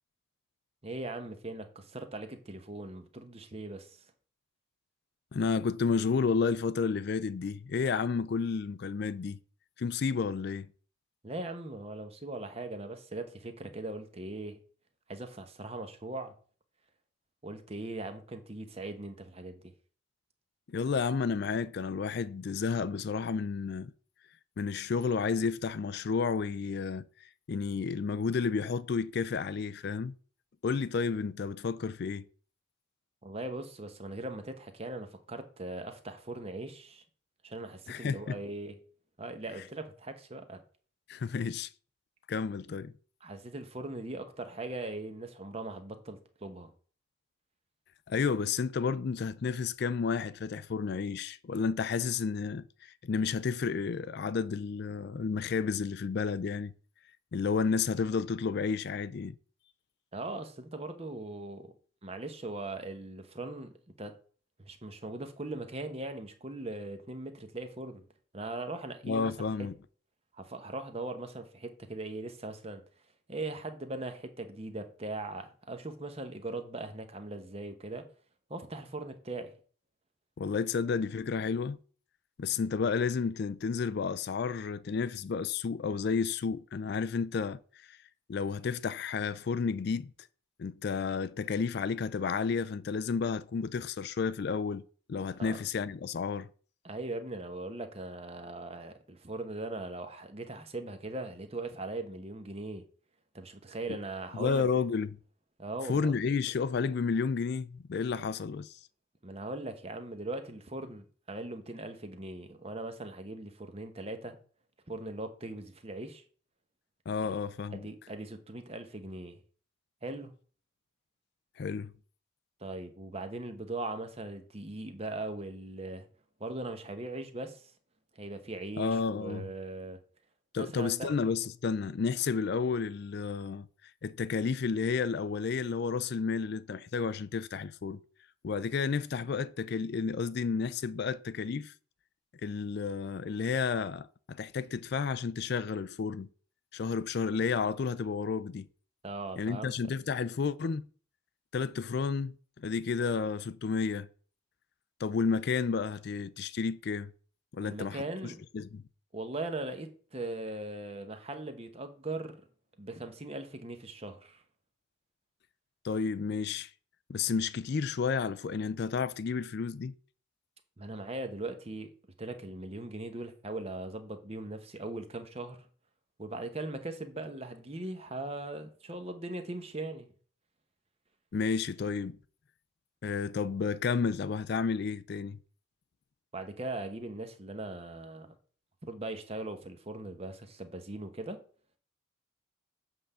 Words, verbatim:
ايه يا عم، فينك؟ كسرت عليك التليفون، ما بتردش ليه بس؟ انا كنت مشغول والله الفترة اللي فاتت دي. ايه يا عم كل المكالمات دي؟ في مصيبة ولا ايه؟ لا يا عم، ولا مصيبة ولا حاجة. انا بس جات لي فكرة كده، قلت ايه، عايز افتح الصراحة مشروع. قلت ايه، ممكن تيجي تساعدني انت في الحاجات دي؟ يلا يا عم انا معاك. انا الواحد زهق بصراحة من من الشغل وعايز يفتح مشروع وي يعني المجهود اللي بيحطه يتكافئ عليه، فاهم؟ قول لي طيب انت بتفكر في ايه؟ والله بص، بس من غير ما تضحك يعني، انا فكرت افتح فرن عيش. عشان انا حسيت اللي هو ايه. آه لا، قلت لك ما تضحكش بقى. ماشي، كمل طيب. حسيت الفرن دي اكتر حاجة ايه، الناس عمرها ما هتبطل تطلبها. ايوه بس انت برضه انت هتنافس كام واحد فاتح فرن عيش؟ ولا انت حاسس ان ان مش هتفرق عدد ال- المخابز اللي في البلد يعني؟ اللي هو الناس هتفضل تطلب عيش عادي يعني. اه، اصل انت برضو معلش، هو الفرن انت مش مش موجودة في كل مكان يعني، مش كل اتنين متر تلاقي فرن. انا هروح انقي لي اه مثلا حتة. فاهمك. هف- هروح ادور مثلا في حتة كده، ايه لسه مثلا، ايه حد بنى حتة جديدة بتاع، اشوف مثلا الايجارات بقى هناك عاملة ازاي وكده، وافتح الفرن بتاعي. والله تصدق دي فكرة حلوة. بس انت بقى لازم تن- تنزل بأسعار تنافس بقى السوق او زي السوق. انا عارف انت لو هتفتح فرن جديد، انت التكاليف عليك هتبقى عالية، فانت لازم بقى هتكون بتخسر شوية في الاول لو اه، هتنافس يعني الاسعار. ايوه يا ابني، انا بقول لك، انا الفرن ده انا لو ح- جيت احسبها كده لقيته واقف عليا بمليون جنيه. انت مش متخيل، انا لا هقول يا لك. راجل، اه فرن والله. عيش يقف عليك بمليون جنيه؟ ده ايه اللي حصل بس؟ ما انا هقول لك يا عم، دلوقتي الفرن عامل له مئتين الف جنيه، وانا مثلا هجيب لي فرنين ثلاثه. الفرن اللي هو بتخبز فيه العيش، اه اه ادي فاهمك. ادي ستمائة الف جنيه. حلو. حلو. طيب، وبعدين البضاعه مثلا الدقيق بقى وال برضه انا مش هبيع عيش بس، هيبقى فيه اه عيش و اه طب طب مثلا استنى بقى. بس استنى نحسب الأول ال- التكاليف اللي هي الأولية، اللي هو رأس المال اللي أنت محتاجه عشان تفتح الفرن. وبعد كده نفتح بقى التكاليف، قصدي نحسب بقى التكاليف ال- اللي هي هتحتاج تدفعها عشان تشغل الفرن شهر بشهر، اللي هي على طول هتبقى وراك دي. اه، يعني أنت عشان فهمتك. تفتح الفرن تلات أفران أدي كده ستمية. طب والمكان بقى هتشتريه بكام؟ ولا أنت ما حطيتوش في المكان، الحسبة؟ والله انا لقيت آه، محل بيتأجر بخمسين الف جنيه في الشهر. طيب ماشي، بس مش كتير شوية على فوق يعني؟ انت هتعرف تجيب الفلوس دي؟ ما انا معايا دلوقتي، قلت لك المليون جنيه دول هحاول اظبط بيهم نفسي اول كام شهر، وبعد كده المكاسب بقى اللي هتجيلي ح... ان شاء الله الدنيا تمشي يعني. ماشي طيب. آه طب كمل، طب هتعمل ايه تاني؟ بعد كده اجيب الناس اللي انا المفروض بقى يشتغلوا في الفرن بقى، سبازين وكده.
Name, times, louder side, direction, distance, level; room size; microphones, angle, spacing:
voice 1, 0.8-4.0 11.2-14.6 15.1-16.3 17.4-19.7 33.2-37.0 37.4-38.8 39.2-40.6 43.2-46.7 60.1-61.7 62.0-63.7 64.0-64.1 64.6-68.0 68.3-69.5 70.3-72.8 73.3-78.1 78.5-79.5 95.4-95.6 96.8-102.8 103.3-104.7 105.6-106.2 109.2-114.4 114.9-116.2 117.7-119.4 120.0-120.3 122.6-126.1 126.4-127.7 128.2-130.0 130.6-131.1 149.0-149.9 157.6-158.4 159.1-162.4 162.8-164.4 170.8-171.9 172.2-175.7 176.2-180.1 186.3-188.4 188.8-191.4, right 2 dB, 30° right, 0.9 m, -40 dB
voice 2, 5.3-9.4 9.8-10.7 20.7-23.9 24.6-30.1 30.6-32.2 37.9-38.4 41.1-41.7 42.3-42.9 48.1-56.7 57.3-59.3 69.0-69.8 80.4-81.8 82.4-87.6 87.9-88.0 88.3-90.1 90.6-94.8 95.1-96.5 104.3-105.1 105.9-108.8 117.1-117.9 121.6-121.9 128.8-129.5 130.5-133.7 134.0-138.0 138.4-141.7 142.4-146.3 146.7-148.7 149.4-150.9 151.5-154.1 155.0-157.1 157.5-158.8 165.8-166.7 167.1-169.9 181.3-182.2 183.0-185.4, left 5 dB, 50° left, 0.3 m, -31 dB
7.8 x 3.7 x 6.7 m
head